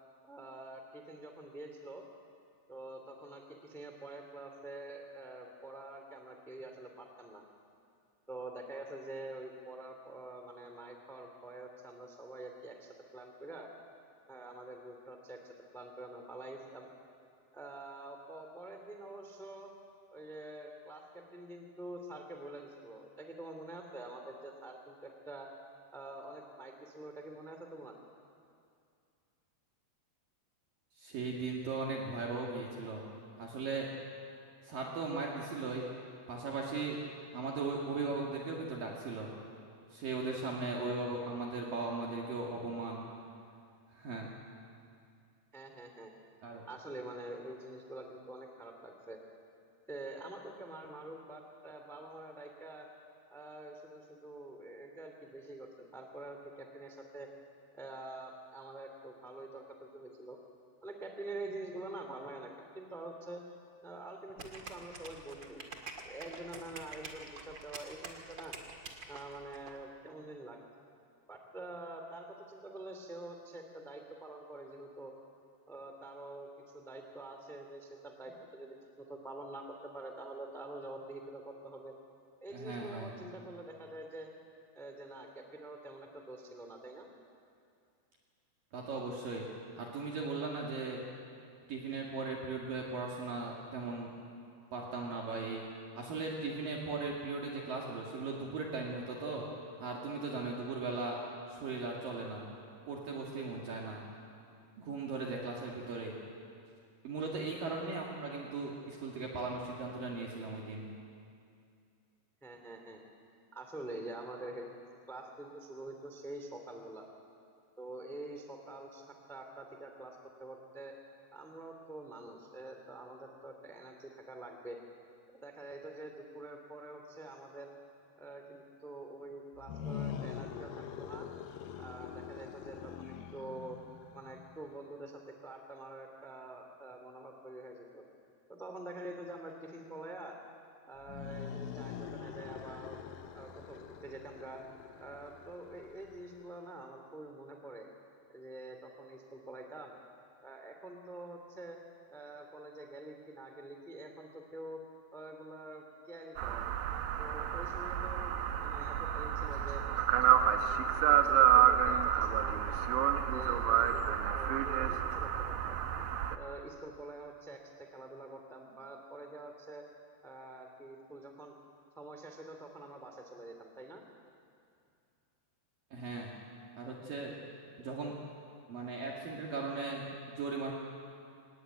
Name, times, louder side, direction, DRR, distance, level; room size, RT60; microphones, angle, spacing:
voice 1, 0.2-2.0 2.7-7.4 8.3-13.7 14.3-16.9 17.5-19.7 20.1-25.5 25.9-27.9 45.5-46.1 46.6-49.2 49.9-52.9 53.3-57.3 57.7-60.4 60.8-63.4 63.8-65.6 66.0-68.6 69.1-70.6 71.3-75.1 75.7-76.5 76.7-81.9 82.4-84.3 84.7-87.1 112.4-113.0 113.5-114.7 115.1-117.0 117.8-120.9 121.3-124.8 125.4-127.7 128.2-131.3 131.7-133.8 134.1-138.0 138.5-140.4 140.9-143.0 143.3-144.6 145.0-147.9 148.3-149.9 150.4-151.8 152.1-154.8 155.1-156.7 157.2-159.8 160.2-162.8 163.3-165.8 166.3-169.9 170.2-171.5 171.9-174.0 177.8-177.9, right 2 dB, ahead, 4 dB, 1.1 m, -46 dB
voice 2, 31.0-33.0 33.4-33.9 34.6-35.9 36.3-37.0 37.3-39.3 39.9-43.0 43.9-44.3 46.4-46.6 82.5-83.1 88.7-89.5 89.7-91.0 91.7-94.1 94.7-95.7 96.0-99.5 99.8-101.2 101.5-102.4 102.9-104.0 104.8-106.2 107.0-110.9 175.9-176.3 176.8-177.4 177.8-178.1 178.7-180.7, right 3 dB, 55° right, -2 dB, 3.3 m, -38 dB
sound 1, 64.4-69.7, right 4 dB, 40° right, 1.7 m, -46 dB
sound 2, 129.5-134.7 141.0-146.6, left 8 dB, 70° left, 2.3 m, -44 dB
sound 3, 156.4-166.4, right 11 dB, 90° right, 3.4 m, -29 dB
24.5 x 19.5 x 9.1 m, 2.4 s
omnidirectional pair, 5.1 m